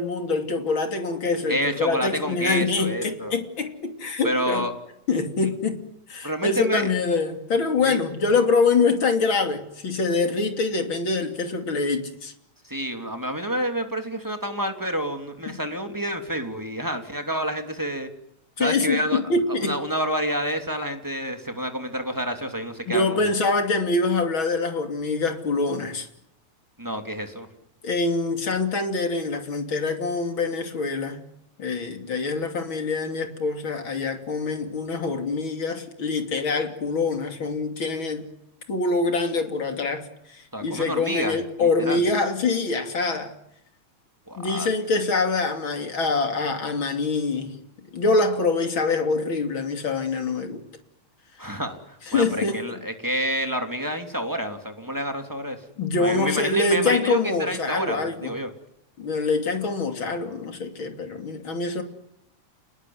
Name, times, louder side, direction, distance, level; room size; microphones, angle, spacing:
voice 1, 0.0-4.7 5.1-5.8 6.1-12.3 15.5-15.6 18.6-19.8 22.9-26.1 27.8-31.2 31.6-38.3 38.7-43.3 44.4-47.6 47.9-50.6 52.1-52.8 55.8-58.3 59.0-61.8, left 3 dB, 40° left, 3.6 m, -25 dB
voice 2, 1.5-3.4 4.2-4.7 6.2-6.8 7.8-8.0 12.6-18.1 18.6-19.2 19.5-23.3 26.8-27.5 40.5-42.0 44.3-44.7 51.4-55.6 56.0-58.5, equal, 5° right, 2.7 m, -28 dB
30.0 x 20.5 x 9.6 m
omnidirectional pair, 3.4 m